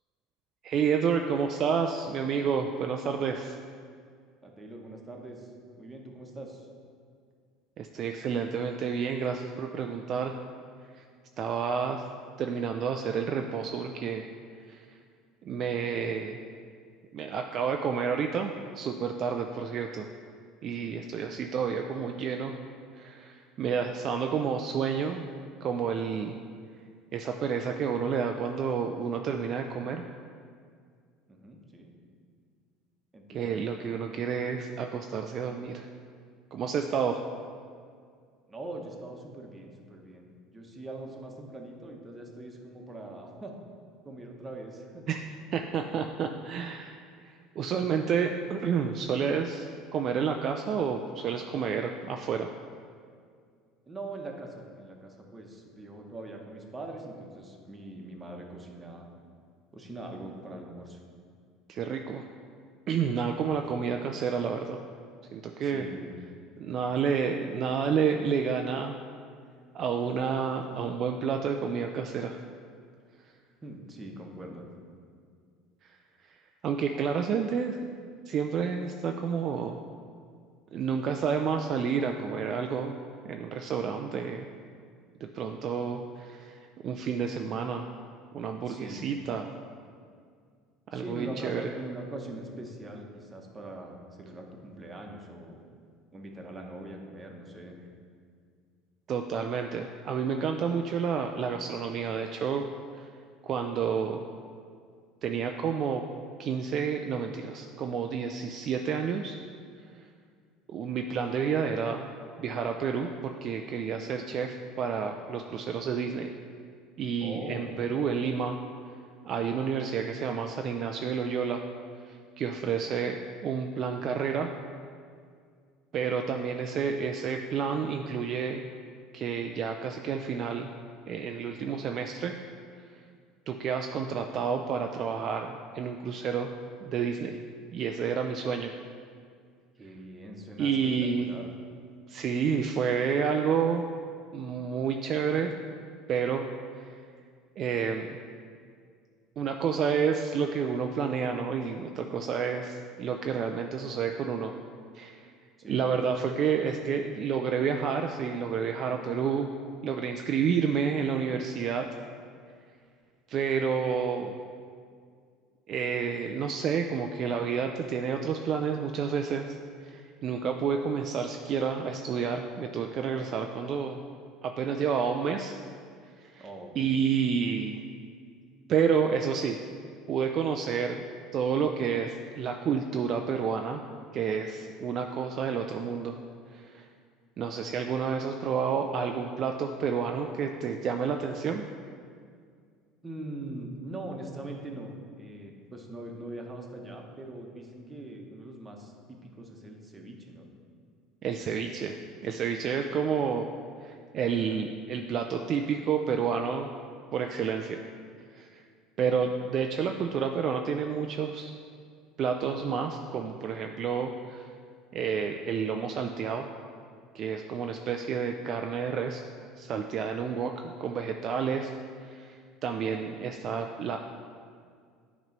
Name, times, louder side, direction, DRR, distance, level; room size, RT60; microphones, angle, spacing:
voice 1, 0.6-3.6 7.8-10.4 11.0-11.1 11.4-12.0 12.4-14.3 14.7-14.8 15.4-16.4 17.1-20.1 20.6-22.5 22.9-25.3 25.6-26.4 27.1-30.0 33.3-35.8 36.5-37.2 45.1-45.2 45.5-52.5 61.7-62.3 62.9-64.8 65.3-65.9 66.6-68.9 69.7-72.4 76.6-77.8 78.3-79.8 80.7-83.0 83.2-84.5 85.2-86.6 86.8-87.9 88.3-89.5 90.9-91.6 99.1-102.7 102.9-103.1 103.4-104.2 105.2-106.0 106.4-109.4 110.7-112.1 112.4-116.3 117.0-118.6 119.2-121.6 122.1-124.5 125.9-128.6 129.1-130.7 131.1-132.4 133.5-136.5 136.8-137.4 137.7-138.7 140.6-141.3 142.1-143.8 144.3-145.5 146.1-146.5 146.7-146.9 147.6-148.2 149.4-154.5 154.9-155.3 155.7-159.5 159.8-161.9 163.3-164.4 165.7-169.6 169.8-174.0 174.4-175.5 176.2-176.5 176.8-177.8 178.7-179.6 180.1-181.0 181.3-183.8 184.1-186.2 186.5-186.9 187.4-191.7 201.2-202.0 202.2-203.5 203.8-206.7 207.1-207.8 208.4-208.6 209.0-211.5 212.2-214.5 214.9-216.5 217.1-219.2 219.6-221.7 222.0-224.0, right 6 dB, 50° right, 4 dB, 0.3 m, -30 dB
voice 2, 4.4-5.5 5.8-6.7 20.7-21.1 31.3-31.9 33.1-33.6 38.5-40.3 40.5-43.5 44.0-45.0 53.8-59.1 59.7-61.0 63.3-63.9 65.6-66.2 73.6-74.7 88.7-89.1 90.9-95.6 96.1-97.8 117.2-117.8 139.7-141.5 155.6-156.0 176.4-176.8 193.0-200.5, right 1 dB, 20° right, 1 dB, 1.0 m, -42 dB
9.1 x 3.1 x 5.2 m, 2.1 s
supercardioid pair, 105°, 0 cm